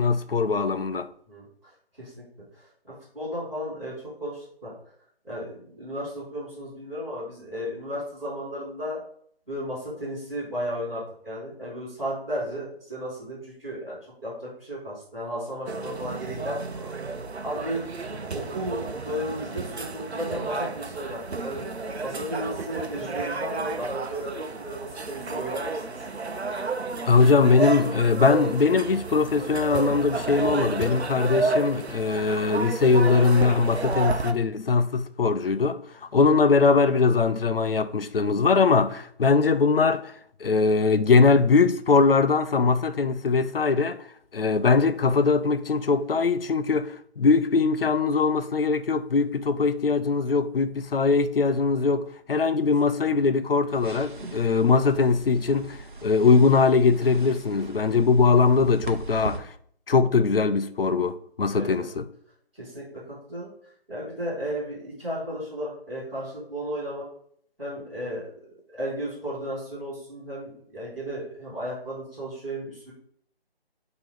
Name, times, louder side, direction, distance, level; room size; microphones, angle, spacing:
voice 1, 0.0-1.1 27.1-40.1 40.4-44.0 44.3-59.5 59.9-62.1, left 4 dB, 60° left, 0.7 m, -21 dB
voice 2, 2.8-4.7 5.2-9.0 9.5-16.9 17.4-17.8 18.3-21.6 22.0-26.0 61.5-61.9 62.6-63.5 63.9-67.0 67.6-68.2 68.7-72.9, equal, ahead, 2.6 m, -34 dB
sound 1, 15.7-34.3, right 4 dB, 85° right, 0.8 m, -31 dB
sound 2, 53.7-59.4, right 2 dB, 50° right, 1.0 m, -39 dB
9.0 x 3.1 x 4.9 m
figure-of-eight pair, 160°, 32 cm